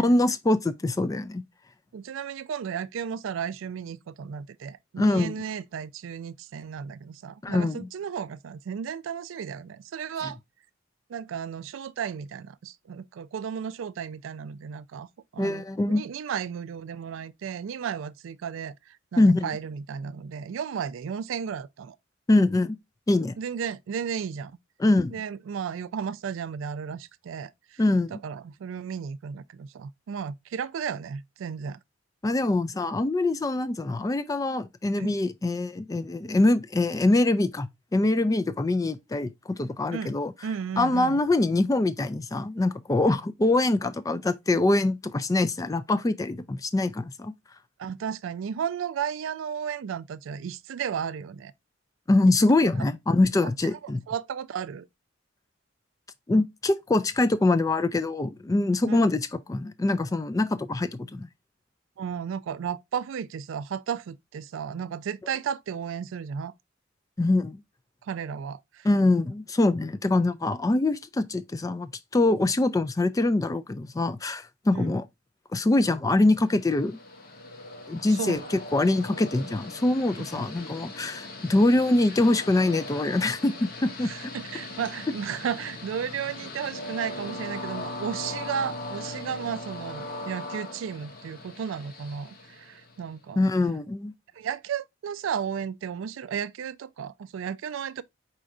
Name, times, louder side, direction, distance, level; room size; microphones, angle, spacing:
voice 1, 0.0-1.4 5.0-5.3 7.4-7.9 15.4-16.0 19.2-19.5 22.3-22.8 23.1-23.4 24.8-25.1 27.8-28.1 32.2-40.3 40.8-47.3 52.1-54.0 56.3-61.3 67.2-67.6 68.8-75.0 75.5-77.0 77.9-78.4 78.7-84.3 93.4-94.1, left 2 dB, 20° left, 0.3 m, -24 dB
voice 2, 1.9-10.4 11.1-15.1 15.3-22.0 23.4-24.5 25.1-27.8 28.2-31.8 35.0-35.2 39.9-40.2 40.4-41.2 43.0-43.1 47.8-51.5 53.4-53.5 53.8-54.9 58.9-59.0 62.0-66.5 68.0-68.9 74.7-75.0 78.1-78.5 80.3-80.5 84.1-93.4 94.4-98.0, right 7 dB, 80° right, 0.3 m, -34 dB
Train, 76.4-93.1, left 2 dB, 50° left, 0.9 m, -39 dB
4.3 x 2.5 x 4.7 m
head